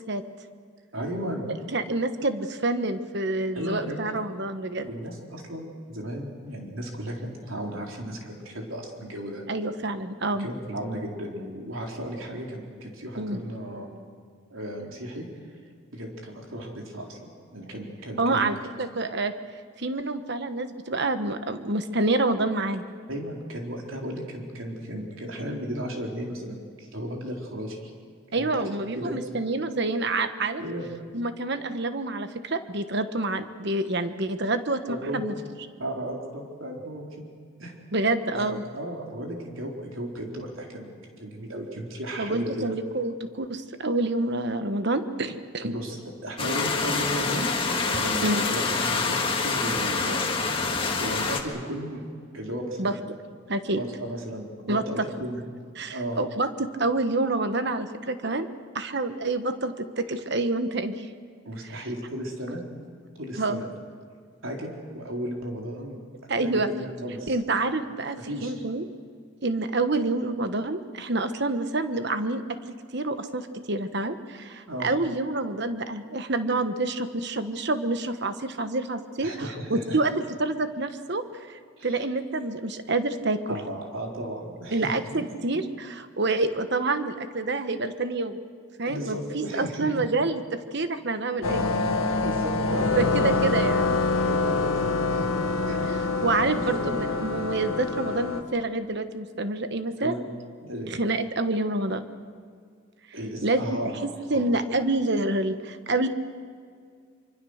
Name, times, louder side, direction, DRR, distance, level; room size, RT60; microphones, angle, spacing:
voice 1, 0.9-1.5 3.5-4.0 4.8-9.4 10.4-13.9 14.5-15.3 15.9-18.5 23.1-27.9 28.3-29.2 30.6-30.9 34.9-35.2 35.8-37.2 37.6-37.7 38.3-40.9 41.2-42.7 45.6-47.5 47.8-50.3 50.8-52.0 52.3-53.1 53.7-55.4 55.9-56.2 61.4-62.6 63.2-63.7 64.4-66.0 66.4-67.4 68.1-68.6 74.7-74.9 79.2-80.0 81.8-82.1 83.5-84.9 88.8-90.0 92.2-93.3 94.2-95.4 95.7-95.9 96.6-97.0 100.0-100.3 100.6-100.9 103.1-104.6, equal, 70° right, 0 dB, 4.1 m, -35 dB
voice 2, 1.7-4.9 9.5-10.5 13.2-13.4 18.2-19.3 19.8-22.8 28.3-30.6 31.1-35.3 37.9-38.6 42.2-45.7 48.2-48.5 52.8-52.9 53.5-53.8 54.7-55.0 55.8-56.5 56.8-58.5 58.7-61.1 61.7-61.9 63.4-63.6 66.3-66.7 67.3-68.8 69.4-83.4 84.7-88.4 88.8-91.7 92.9-94.0 96.2-100.1 100.9-102.1 103.4-103.6 104.0-106.1, right 2 dB, 50° right, 9 dB, 1.3 m, -27 dB
Light rain, 46.4-51.4, left 4 dB, 25° left, 1.8 m, -26 dB
sound 1, 91.4-98.4, left 3 dB, 80° left, 1.9 m, -26 dB
25.0 x 24.5 x 6.5 m, 2.1 s
head